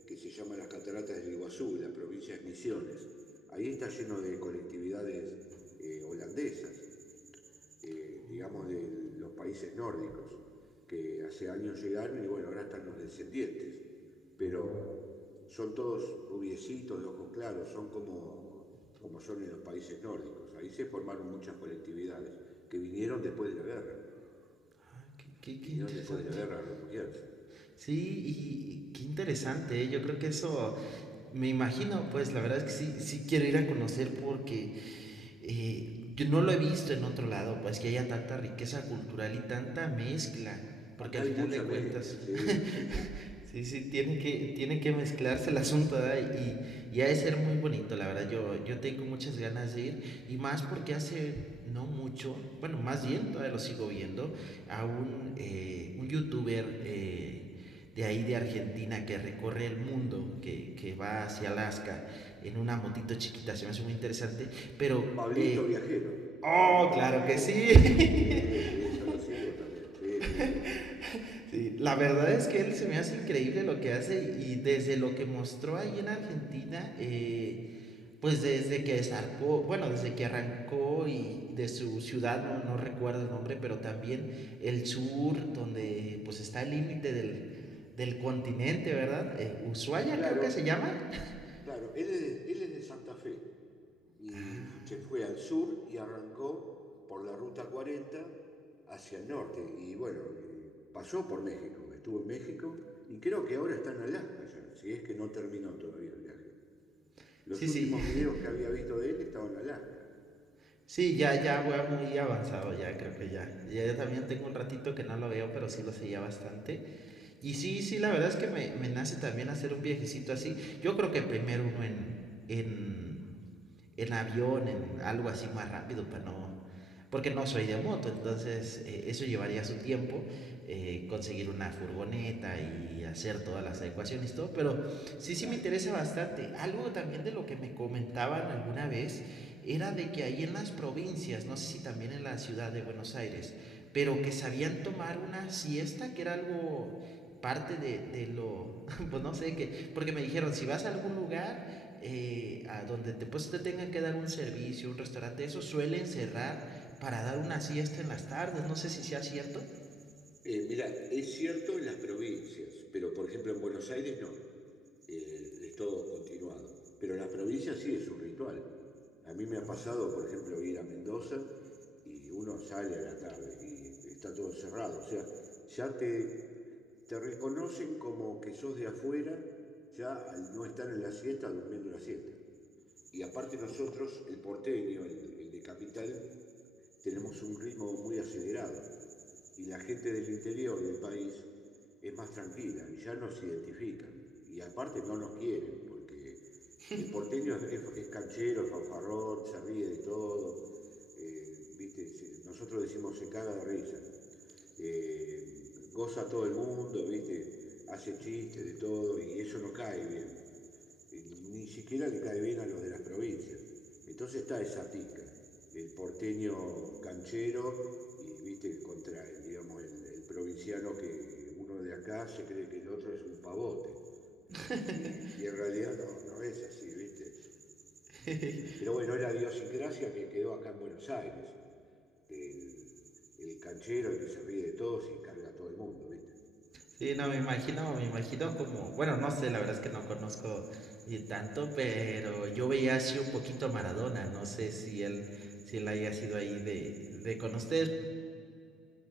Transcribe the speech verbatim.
que se llama las Cataratas del Iguazú, la provincia de Misiones. Ahí está lleno de colectividades eh, holandesas, eh, digamos de los países nórdicos, que hace años llegaron y bueno, ahora están los descendientes, pero son todos rubiecitos de ojos claros, son como, como son en los países nórdicos. Ahí se formaron muchas colectividades que vinieron después de la guerra. Qué, qué vinieron después de la guerra a refugiarse. Sí, y qué interesante, yo creo que eso, me imagino, pues la verdad es que sí, sí quiero ir a conocer porque eh, yo no lo he visto en otro lado, pues que haya tanta riqueza cultural y tanta mezcla. Porque al final de cuentas, sí, sí, sí tiene, que, tiene que mezclarse el asunto, ¿verdad? Y, y ha de ser muy bonito, la verdad. Yo, yo tengo muchas ganas de ir, y más porque hace no mucho, bueno, más bien, todavía lo sigo viendo, a un, eh, un youtuber eh, de ahí de Argentina que recorre el mundo, que, que va hacia Alaska en una motito chiquita, se me hace muy interesante, pero... Pablito eh, Viajero. ¡Oh, claro que sí! Sí, la verdad es que él se me hace increíble lo que hace, y desde lo que mostró ahí en Argentina, eh, pues desde que zarpó, bueno, desde que arrancó y de su ciudad, no, no recuerdo el nombre, pero también el sur, donde pues está el límite del, del continente, ¿verdad? Eh, Ushuaia, claro, creo que se llama. Claro, él es, él es de Santa Fe, y ah. se fue al sur y arrancó por la ruta cuarenta hacia el norte, y bueno, pasó por México, estuvo en México, y creo que ahora está en Alaska ya, si es que no terminó todavía el viaje. Los sí, últimos sí. videos que había visto de él estaban en Alaska. Sí, ya, ya voy muy avanzado, ya creo que ya. Ya yo también tengo un ratito que no lo veo, pero sí lo seguía bastante. Y sí, sí, la verdad es que me, me nace también hacer un viajecito así. Yo creo que primero uno en, en, en avión, en algo así más rápido, para no... porque no soy de moto, entonces eh, eso llevaría su tiempo, eh, conseguir una furgoneta y hacer todas las adecuaciones y todo, pero sí, sí me interesa bastante. Algo también de lo que me comentaban alguna vez era de que ahí en las provincias, no sé si también en la ciudad de Buenos Aires, pero que sabían tomar una siesta, que era algo parte de, de lo, pues no sé, que, porque me dijeron, si vas a algún lugar eh, a donde te, pues, te tengan que dar un servicio, un restaurante, eso suelen cerrar para dar una siesta en las tardes, no sé si sea cierto. Eh, mira, es cierto en las provincias, pero por ejemplo en Buenos Aires no, eh, es todo continuado, pero en las provincias sí es un ritual. A mí me ha pasado, por ejemplo, ir a Mendoza y uno sale a la tarde y está todo cerrado, o sea, ya te, te reconocen como que sos de afuera, ya al no estar en la siesta, durmiendo la siesta. Y aparte nosotros, el porteño, el, el de capital, tenemos un ritmo muy acelerado y la gente del interior del país es más tranquila y ya nos identifican y aparte no nos quieren porque el porteño es, es canchero, fanfarrón, se ríe de todo, eh, ¿viste? Nosotros decimos se caga de risa, eh, goza todo el mundo, ¿viste? Hace chistes de todo y eso no cae bien, ni siquiera le cae bien a los de las provincias, entonces está esa pica. El porteño canchero y viste contra digamos el, el provinciano que uno de acá se cree que el otro es un pavote y, y en realidad no, no es así, viste. Pero bueno, era idiosincrasia que quedó acá en Buenos Aires, el, el canchero que se ríe de todos y carga a todo el mundo, viste. Sí, no, me imagino, me imagino como, bueno, no sé, la verdad es que no conozco ni tanto, pero yo veía así un poquito a Maradona, no sé si él si él haya sido ahí de, de con ustedes.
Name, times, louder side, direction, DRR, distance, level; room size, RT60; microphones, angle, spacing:
voice 1, 0.1-3.0 3.5-5.3 5.8-6.8 7.8-10.3 10.9-13.8 14.4-15.1 15.5-18.7 19.0-22.3 22.7-24.0 25.6-27.2 41.0-43.1 65.2-66.2 66.6-67.6 68.1-70.6 90.2-90.5 91.7-93.4 94.1-96.7 97.1-98.3 98.9-106.5 107.5-110.0 135.4-135.7 160.4-164.4 165.1-166.7 167.0-168.6 169.2-171.5 172.1-175.3 175.7-176.4 177.1-179.5 179.9-182.4 183.1-186.3 187.0-188.8 189.6-191.4 192.0-194.2 194.5-196.4 197.0-200.6 201.2-204.0 204.8-207.5 207.9-210.4 211.1-213.6 214.1-215.3 215.7-217.9 218.2-224.0 224.9-227.3 228.8-231.5 232.3-232.9 233.4-236.2, left 1 dB, 10° left, 2 dB, 3.6 m, -39 dB
voice 2, 8.3-8.7 24.8-25.1 25.4-26.4 27.5-40.6 41.0-65.1 65.4-65.6 66.4-68.8 69.1-69.5 70.2-91.6 94.3-95.0 107.2-107.3 107.6-108.2 110.9-122.1 122.5-123.2 124.0-159.6 169.8-169.9 196.8-197.0 224.5-225.4 228.1-228.8 237.0-247.9, right 3 dB, 40° right, 6 dB, 3.7 m, -34 dB
27.0 x 20.0 x 8.9 m, 2.3 s
hypercardioid pair, 60°, 0 cm